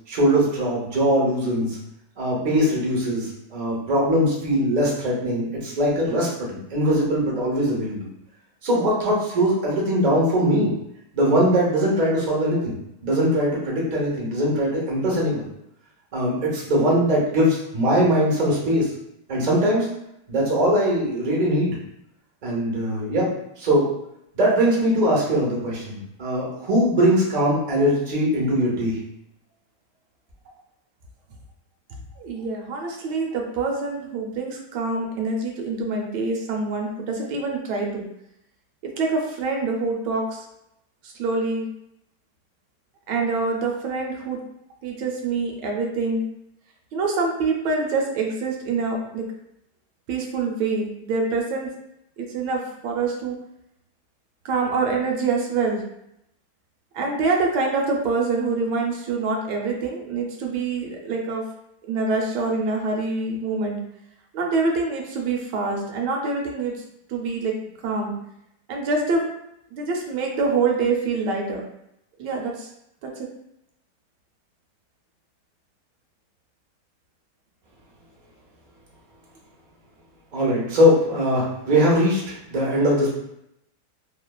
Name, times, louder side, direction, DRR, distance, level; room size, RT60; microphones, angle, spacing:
voice 1, 0.1-1.8 2.2-8.1 8.6-10.7 11.1-12.7 13.0-15.5 16.1-18.9 19.3-19.9 20.3-21.7 22.4-23.9 24.3-29.0 80.3-83.1, equal, 65° right, -4 dB, 0.4 m, -21 dB
voice 2, 32.2-38.0 39.0-40.4 41.0-41.7 43.1-44.4 44.8-46.2 46.9-49.3 50.1-51.7 52.2-53.4 54.4-55.8 56.9-61.4 61.9-63.8 64.3-66.8 67.1-68.1 68.7-69.2 69.7-71.6 72.2-72.7 73.0-73.3, right 3 dB, 85° right, 0 dB, 1.2 m, -25 dB
3.1 x 2.1 x 2.2 m, 0.79 s
omnidirectional pair, 1.8 m